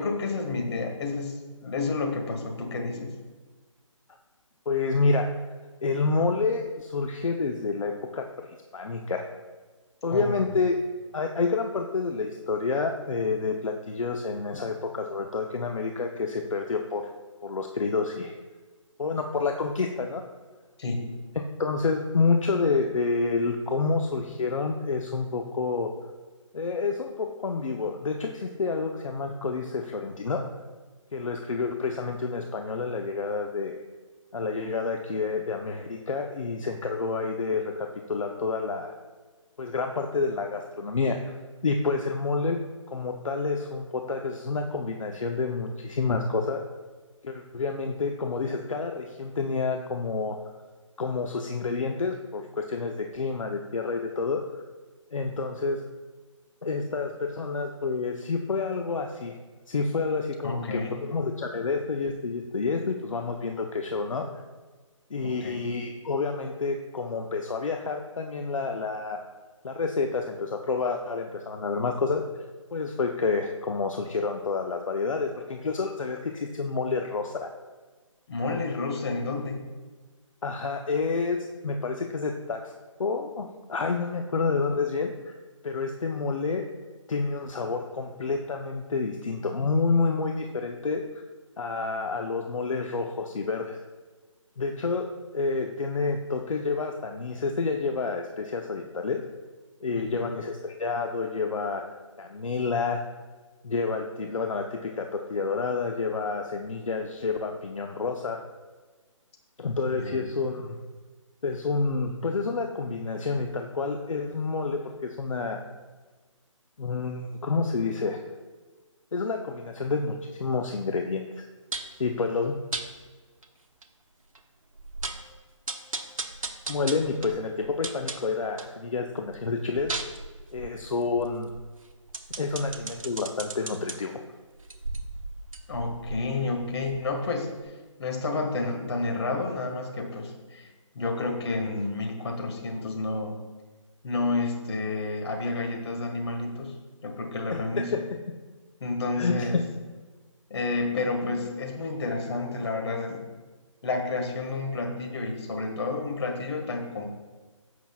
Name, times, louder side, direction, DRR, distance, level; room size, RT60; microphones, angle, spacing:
voice 1, 0.0-3.1 10.1-10.3 20.8-21.0 60.4-61.0 65.2-65.6 78.3-79.6 99.9-100.3 109.9-110.2 135.7-137.5 138.0-140.7 140.9-143.3 144.0-146.7 147.0-148.0 148.8-149.6 150.5-153.2 153.8-157.1, left 3 dB, 55° left, 3 dB, 1.7 m, -30 dB
voice 2, 4.7-5.3 5.8-9.2 10.0-10.8 11.1-17.1 17.4-18.3 19.0-20.2 21.6-25.9 26.5-30.4 31.1-33.8 34.3-38.9 39.6-41.4 41.6-42.6 42.9-46.6 47.2-50.4 51.0-54.6 55.1-55.8 56.6-59.4 59.7-64.3 65.1-69.2 69.6-72.4 72.7-77.5 80.4-82.7 83.0-85.3 85.6-86.7 87.1-91.0 91.6-93.8 94.6-99.2 99.8-101.8 102.2-103.0 103.6-108.4 109.6-110.8 111.4-115.6 116.8-118.2 119.1-121.3 122.0-122.6 126.7-129.9 130.5-131.5 132.4-134.2 147.5-148.0 149.2-149.6, left 4 dB, 75° left, 3 dB, 0.7 m, -29 dB
sound 1, 121.7-122.0 122.7-122.9 123.4-123.5 123.8-123.9 124.4-124.5 124.8-125.3 125.7-128.8 129.2-134.0 134.6-137.3 137.6-137.7, right 2 dB, 90° right, 1.0 m, -36 dB
14.5 x 5.9 x 2.4 m, 1.4 s
figure-of-eight pair, 150°, 17 cm